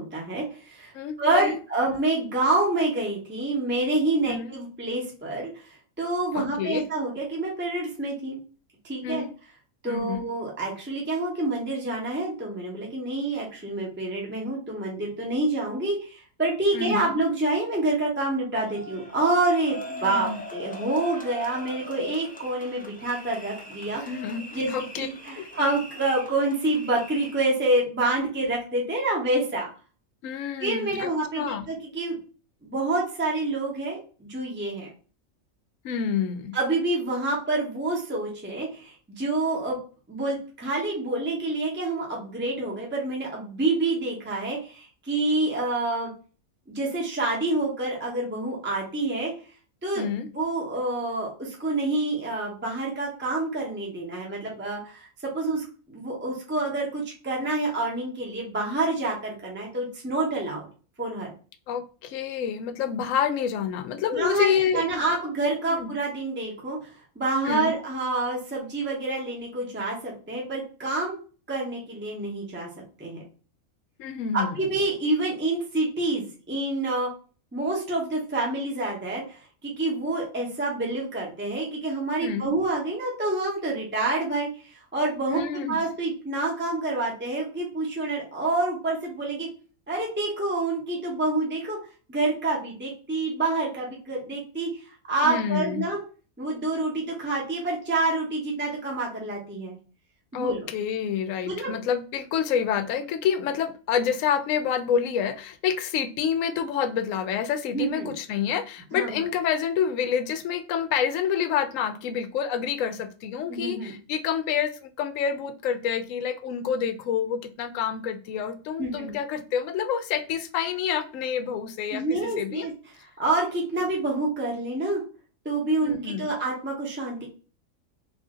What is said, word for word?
होता है। हुँ, पर जी। अ, मैं गाँव में गई थी मेरे ही हुँ, नेटिव प्लेस पर, तो वहाँ ओके। पे ऐसा हो गया कि मैं पीरियड्स में थी, ठीक हुँ, है? हुँ, हुँ, तो एक्चुअली क्या हुआ कि मंदिर जाना है, तो मैंने बोला कि नहीं एक्चुअली मैं पीरियड में हूँ तो मंदिर तो नहीं जाऊँगी, पर ठीक हुँ, है हुँ। आप लोग जाइए मैं घर का काम निपटा देती हूँ। अरे बाप रे! हो गया मेरे को एक कोने में बिठा कर रख दिया, हुँ, जैसे ओके। कि हम क कौन-सी बकरी को ऐसे बाँध के रख देते हैं ना वैसा। फिर हुँ, मैंने वहाँ पे अच्छा। देखा कि कि बहुत सारे लोग हैं जो ये हैं। हुँ, अभी भी वहाँ पर वो सोच है जो अ, बोल खाली बोलने के लिए कि हम अपग्रेड हो गए, पर मैंने अभी भी देखा है कि अ, जैसे शादी होकर अगर बहू आती है तो हुँ, वो अ, उसको नहीं अ, बाहर का काम करने देना है, मतलब अ, सपोज उस वो उसको अगर कुछ करना है अर्निंग के लिए बाहर जाकर करना है तो it's not allowed for her. Okay, मतलब बाहर नहीं जाना, मतलब मुझे बाहर नहीं ये जाना, आप घर का हुँ, पूरा दिन देखो, हुँ, बाहर हाँ, सब्जी वगैरह लेने को जा सकते हैं, पर काम करने के लिए नहीं जा सकते हैं। हुँ, हुँ, अभी भी हुँ, even in cities in most of the families are there, क्योंकि वो ऐसा बिलीव करते हैं क्योंकि हमारी हुँ, बहू आ गई ना तो हम तो रिटायर्ड भाई, और बहू के हुँ, पास तो इतना काम करवाते हैं कि पूछो ना, और ऊपर से बोलेंगे अरे देखो उनकी तो बहू देखो, घर का भी देखती बाहर का भी क- देखती, आप बस हुँ, ना वो दो रोटी तो खाती है पर चार रोटी जितना तो कमा कर लाती है। बोलो, ओके, राइट मतलब मतलब बिल्कुल सही बात है क्योंकि मतलब अ, जैसे आपने ये बात बोली है लाइक सिटी में तो बहुत बदलाव है, ऐसा सिटी में हम्म, कुछ नहीं है, हाँ बट इन हाँ, कंपैरिज़न टू विलेजेस में कंपैरिज़न वाली बात मैं आपकी बिल्कुल एग्री कर सकती हूँ हम्म, कि हम्म, ये कंपेयर्स कंपेयर बहुत करते हैं कि लाइक उनको देखो, वो कितना काम करती है और तुम तुम हम्म, क्या करते हो? मतलब वो सैटिस्फाई नहीं है अपने बहू से या किसी यस, से भी। यस, और कितना भी बहू कर ले ना, तो भी उनकी तो हुँ, आत्मा को शांति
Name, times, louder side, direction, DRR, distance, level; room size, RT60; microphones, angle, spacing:
voice 1, 0.0-0.9 1.2-8.4 8.8-9.2 9.8-24.2 24.5-29.7 30.6-32.2 32.6-34.9 36.5-39.8 40.1-46.1 46.7-49.3 49.8-50.1 50.3-55.1 55.3-60.7 61.0-61.3 64.1-71.2 71.5-72.7 73.0-73.2 74.3-77.1 77.5-89.5 89.9-91.8 92.1-94.7 95.1-96.0 96.4-99.8 100.3-100.7 101.5-101.7 107.7-108.1 108.9-109.2 113.5-113.9 118.8-119.1 121.9-122.7 123.2-125.0 125.4-127.3, right 2 dB, 10° right, -3 dB, 0.9 m, -27 dB
voice 2, 0.9-1.6 1.8-2.0 4.2-4.5 6.3-6.9 9.0-9.3 9.9-10.2 16.7-17.1 19.9-20.4 24.0-25.1 25.4-25.5 30.2-31.6 35.8-36.5 50.0-50.3 61.7-64.9 65.7-65.9 67.4-67.7 74.0-74.5 82.2-82.5 85.3-85.8 95.2-95.8 100.3-122.7 125.8-126.3, left 8 dB, 75° left, 9 dB, 0.9 m, -28 dB
sound 1, 18.6-27.6, left 1 dB, 10° left, 0.4 m, -41 dB
3.5 x 2.6 x 3.7 m, 0.37 s
omnidirectional pair, 1.4 m